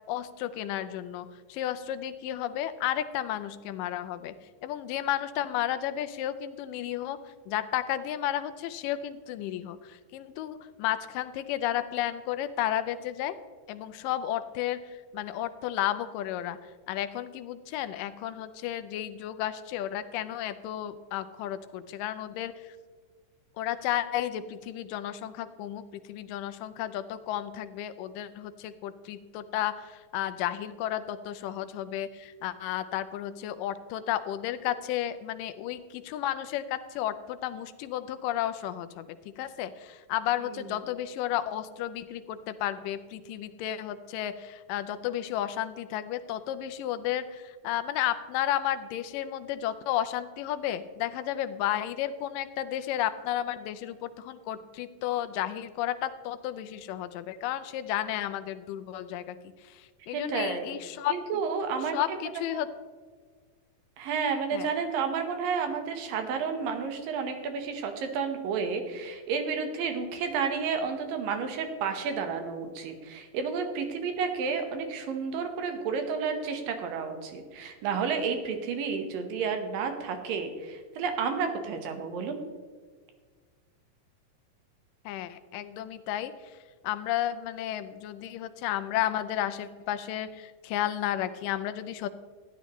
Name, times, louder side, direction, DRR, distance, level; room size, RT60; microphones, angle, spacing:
voice 1, 0.1-4.3 4.6-7.2 7.5-13.4 13.7-14.8 15.1-16.6 16.9-22.5 23.6-25.8 26.1-39.1 39.4-59.4 59.7-59.8 60.1-61.1 61.9-62.7 64.5-64.7 85.1-86.3 86.8-92.1, left 12 dB, 85° left, 11 dB, 2.2 m, -32 dB
voice 2, 60.1-60.8 61.1-62.2 62.5-62.6 64.0-82.4, right 5 dB, 90° right, 5 dB, 2.9 m, -31 dB
14.5 x 10.5 x 3.0 m, 1.5 s
omnidirectional pair, 3.9 m